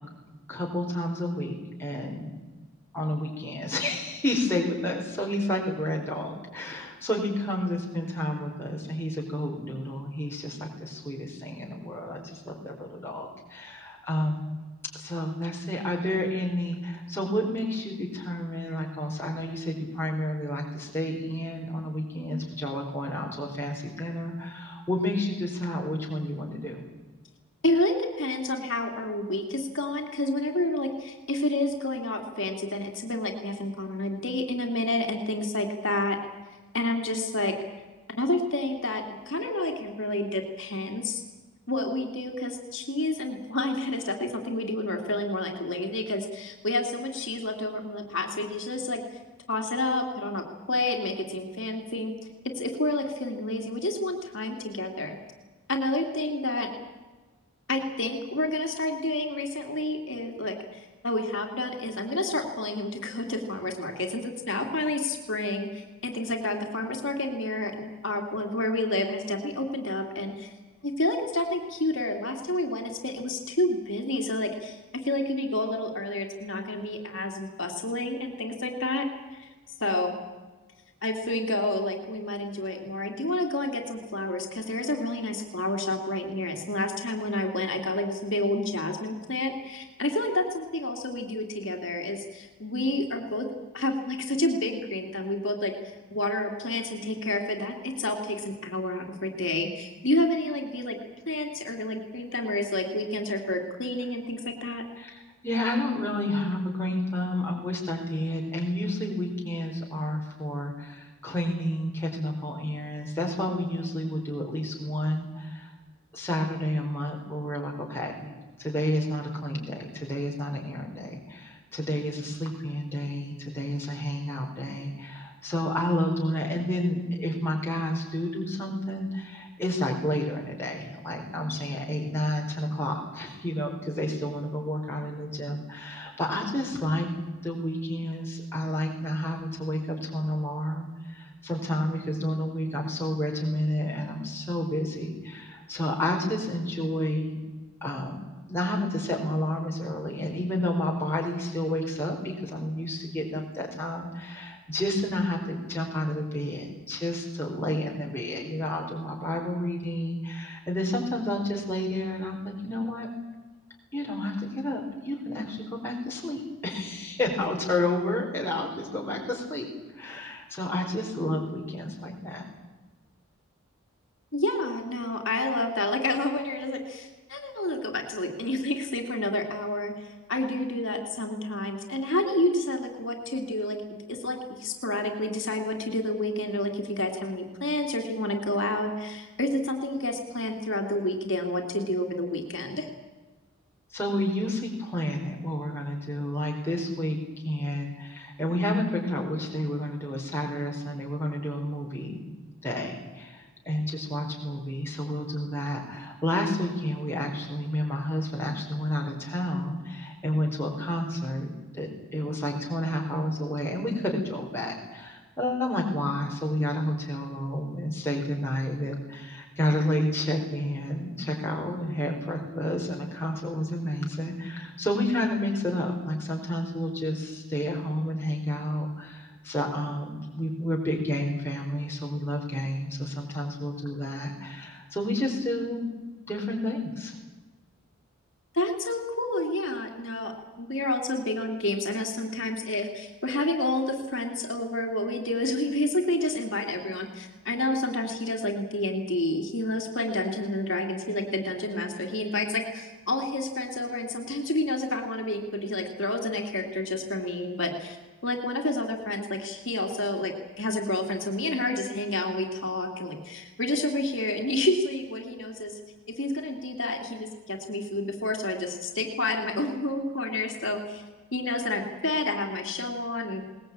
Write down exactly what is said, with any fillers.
a couple times a week and on the weekends, he stay with us, so he's like a grand dog. So he comes and spend time with us, and he's a golden doodle. He's just like the sweetest thing in the world. I just love that little dog. Um, so that's it. Are there any? So what makes you determine? Like on, I know you said you primarily like to stay in on the weekends, but y'all are going out to a fancy dinner. What makes you decide which one you want to do? It really depends on how our week is going, because whenever like if it is going out fancy, then it's been like we haven't gone on a date in a minute and things like that. And I'm just like another thing that kind of like it really depends what we do, because cheese and wine that is definitely something we do when we're feeling more like lazy, because we have so much cheese left over from the past week. You should just like toss it up, put on a plate, make it seem fancy. It's if we're like feeling lazy, we just want time together. Another thing that I think we're gonna start doing recently is like that we have done is I'm gonna start pulling him to go to farmers market since it's now finally spring and things like that. The farmers market near our like, where we live has definitely opened up, and I feel like it's definitely cuter. Last time we went, it's been it was too busy, so like I feel like if we go a little earlier, it's not gonna be as bustling and things like that. So if we go, like, we might enjoy it more. I do want to go and get some flowers because there is a really nice flower shop right near us. Last time when I went, I got like this big old jasmine plant, and I feel like that's something also we do together. Is we are both have like such a big green thumb. We both like water our plants and take care of it. That itself takes an hour out of our day. Do you have any like these like plants or like green thumb, or is like weekends are for cleaning and things like that? Yeah, I don't really have a green thumb. I wish I did. And usually weekends are for cleaning, catching up on errands. That's why we usually would do at least one Saturday a month where we're like, okay, today is not a clean day. Today is not an errand day. Today is a sleep in day. Today is a hangout day. So I love doing that. And then if my guys do do something, it's like later in the day. Like I'm saying eight, nine, ten o'clock, you know, because they still want to go work out in the gym. But I just like the weekends. I like not having to wake up to an alarm sometimes because during the week I'm so regimented and I'm so busy. So I just enjoy um, not having to set my alarm as early. And even though my body still wakes up because I'm used to getting up at that time, just to not have to jump out of the bed, just to lay in the bed. You know, I'll do my Bible reading. And then sometimes I'll just lay there and I'm like, you know what? You don't have to get up. You can actually go back to sleep. And I'll turn over and I'll just go back to sleep. So I just love weekends like that. Yeah, no, I love that. Like, I love when you're just like, I don't know, let's go back to sleep, and you like sleep for another hour. I do do that sometimes. And how do you decide like what to do? Like, is like you sporadically decide what to do the weekend, or like if you guys have any plans, or if you want to go out, or is it something you guys plan throughout the weekday on what to do over the weekend? So we usually plan it, what we're gonna do. Like this weekend, and we haven't figured out which day we're gonna do, a Saturday or Sunday. We're gonna do a movie day and just watch movies. So we'll do that. Last weekend, we actually, me and my husband actually went out of town and went to a concert. That it was like two and a half hours away, and we could have drove back. But I'm like, why? So we got a hotel room and stayed the night and got a late check-in, check-out, and had breakfast, and the concert was amazing. So we kind of mix it up. Like sometimes we'll just stay at home and hang out. So um, we, we're a big game family, so we love games. So sometimes we'll do that. So we just do different things. That's so cool. Yeah. No, we are also big on games. I know sometimes if we're having all the friends over, what we do is we basically just invite everyone. I know sometimes he does like D and D. He loves playing Dungeons and Dragons. He's like the dungeon master. He invites like all his friends over, and sometimes if he knows if I want to be included, he like throws in a character just for me. But like one of his other friends, like she also like has a girlfriend, so me and her just hang out and we talk, and like we're just over here. And usually what he knows is if he's gonna do that, he just gets me food before, so I just stay quiet in my own little corner. So he knows that I'm fed, I have my show on, and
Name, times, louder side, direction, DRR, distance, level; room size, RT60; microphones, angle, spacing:
voice 1, 0.5-2.3 2.9-14.5 14.9-26.8 105.0-115.7 116.1-137.1 137.4-147.4 147.8-148.2 148.5-163.1 163.9-169.7 169.9-172.4 193.9-197.2 197.4-202.3 202.6-235.9 236.3-237.2, left 1 dB, 10° left, -1 dB, 4.5 m, -30 dB
voice 2, 27.6-36.2 36.7-37.6 38.1-41.2 41.7-49.0 49.5-52.2 52.4-55.2 55.7-56.7 57.7-70.5 70.8-79.5 79.8-80.2 81.0-101.0 101.3-104.9 174.3-192.9 238.5-258.0 258.2-265.8 266.1-271.0 271.3-273.5, left 2 dB, 65° left, 4 dB, 2.5 m, -29 dB
21.5 x 20.0 x 8.7 m, 1.2 s
head